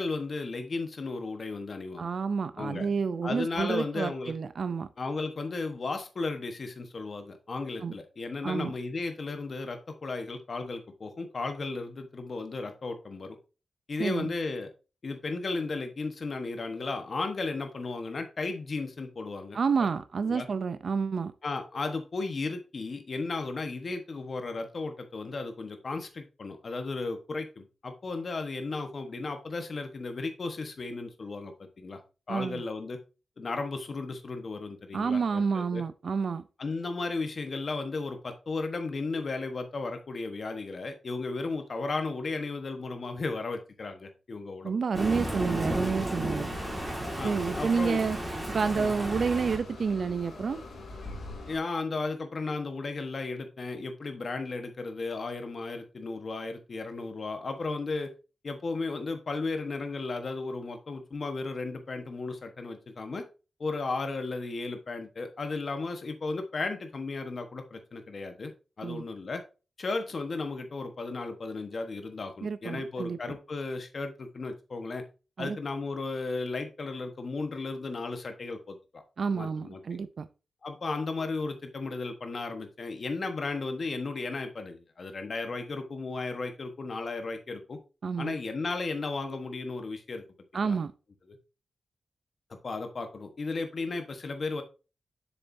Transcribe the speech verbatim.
வந்து லெக்கின்ஸ்ன்னு ஒரு உடை வந்து அணிவாங்க. ஆமா. அவங்க. அது ஒண்ணும் அதனால சொல்றதுக்கு வந்து வார்த்தை அவங்களுக்கு இல்ல. ஆமா. அவங்களுக்கு வந்து வாஸ்குலர் டிசீஸ்ன்னு சொல்லுவாங்க ஆம். ஆங்கிலத்தில. என்னன்னா ஆமா. நம்ம இதயத்திலிருந்து ரத்த குழாய்கள் கால்களுக்கு போகும். கால்கள்ல இருந்து திரும்ப வந்து ரத்த ஓட்டம் வரும். இதே சரி. வந்து இது பெண்கள் இந்த லெக்கின்ஸ்ன்னு அணியிறான்களா, ஆண்கள் என்ன பண்ணுவாங்கன்னா, டைட் ஜீன்ஸ்ன்னு போடுவாங்க. ஆமா. பார்த்திருக்கீங்களா? அதுதான் சொல்றேன். ஆமா. ஆ அது போய் இறுக்கி என்ன ஆகும்னா, இதயத்துக்கு போற ரத்த ஓட்டத்த வந்து அது கொஞ்சம் கான்ஸ்ட்ரிக்ட் பண்ணும். அதாவது ஒரு குறைக்கும். அப்போ வந்து அது என்ன ஆகும் அப்டின்னா, அப்பதான் சிலருக்கு இந்த வெரிகோசிஸ் வெயின்னு சொல்லுவாங்க பார்த்தீங்களா? ஆ. கால்கள்ல வந்து நரம்பு சுருண்டு சுருண்டு வரும் தெரியுங்களா? ஆமா, ஆமா, ரத்த இது. ஆமா, ஆமா. அந்த மாரி விஷயங்கள்லாம் வந்து ஒரு பத்து வருடம் நின்னு வேலை பார்த்தா வரக்கூடிய வியாதிகள, இவங்க வெறும் தவறான உடை அணிவதல் மூலமாவே வர வச்சுக்கிறாங்க, இவங்க ரொம்ப உடம்புல. அருமையா சொன்னீங்க, அருமையா சொன்னீங்க. ஆ சரி. இப்ப நீங்க அப்புறம் இப்ப அந்த உடையெல்லாம் எடுத்துட்டீங்களா நீங்க அப்புறம்? நான் அந்த அதுக்கப்புறம் நான் அந்த உடைகள்லாம் எடுத்தேன். எப்படி பிராண்ட்ல எடுக்கிறது? ஆயிரம், ரூ. ஆயிரத்தி நூறு, ரூ. ஆயிரத்தி இருநூறு அப்புறம் வந்து எப்பவுமே வந்து பல்வேறு நிறங்கள்ல அதாவது ஒரு மொத்தம் சும்மா வெறும் ரெண்டு பேண்ட், மூணு சட்டைன்னு வச்சுக்காம, ஒரு ஆறு அல்லது ஏழு பேண்ட். அது இல்லாம ஸ் இப்ப வந்து பேண்ட் கம்மியா இருந்தா கூட பிரச்சனை கிடையாது. அது ம். ஒண்ணும் இல்ல. ஷர்ட்ஸ் வந்து நம்மகிட்ட ஒரு பதினாலு, பதினைஞ்சாவது இருந்தாகணும். ஏன்னா, இருக்கணும். இப்போ ஒரு கண்டிப்பா. கருப்பு ஷர்ட் இருக்குன்னு வச்சுக்கோங்களேன், அது அதுக்கு நாம ஒரு லைட் கலர்ல இருக்க மூன்றிலிருந்து நாலு சட்டைகள் போட்டுக்கலாம். ஆமா, மாத்தி, ஆமா. மாத்தி. கண்டிப்பா. அப்ப அந்த மாரி ஒரு திட்டமிடுதல் பண்ண ஆரம்பிச்சேன். என்ன பிராண்ட் வந்து என்னுடைய ஏன்னா இப்ப அது அது ரூ. இரண்டாயிரம் இருக்கும், ரூ. மூவாயிரம் இருக்கும், ரூ. நாலாயிரம் இருக்கும். ஆமா, ஆனா என்னால என்ன வாங்க முடியும்னு ஒரு விஷயம் இருக்கு பார்த்தீங்களா? ஆமா. இந்த இது. அப்ப அத பார்க்கணும். இதுல எப்படின்னா இப்ப சில பேர்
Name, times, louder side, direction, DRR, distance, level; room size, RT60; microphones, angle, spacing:
voice 1, 0.0-2.1 2.6-2.9 3.2-4.3 5.0-13.4 13.9-14.7 15.0-19.6 20.2-20.5 21.4-32.0 32.3-33.0 33.4-35.8 36.6-44.7 47.2-48.0 48.7-48.9 51.5-58.1 58.4-63.2 63.6-69.4 69.8-75.0 75.4-79.0 79.3-79.8 80.6-87.8 88.2-90.2 90.6-90.7 91.3-91.4 92.5-94.6, left 3 dB, 45° left, 6 dB, 1.2 m, -35 dB
voice 2, 2.0-4.9 7.8-7.9 8.4-8.7 14.0-14.3 19.5-21.3 32.3-32.6 34.9-36.4 44.6-46.5 47.2-48.2 48.5-50.6 68.8-69.0 72.4-73.2 75.4-75.6 79.2-80.3 88.0-88.4 90.5-90.9, right 5 dB, 55° right, 13 dB, 0.4 m, -29 dB
Thunder, 44.9-49.6, right 1 dB, 10° right, 2.0 m, -33 dB
sound 1, 46.5-51.6, left 2 dB, 80° left, 3.1 m, -44 dB
7.0 x 6.8 x 2.7 m, 0.32 s
wide cardioid pair, 125°, 0 cm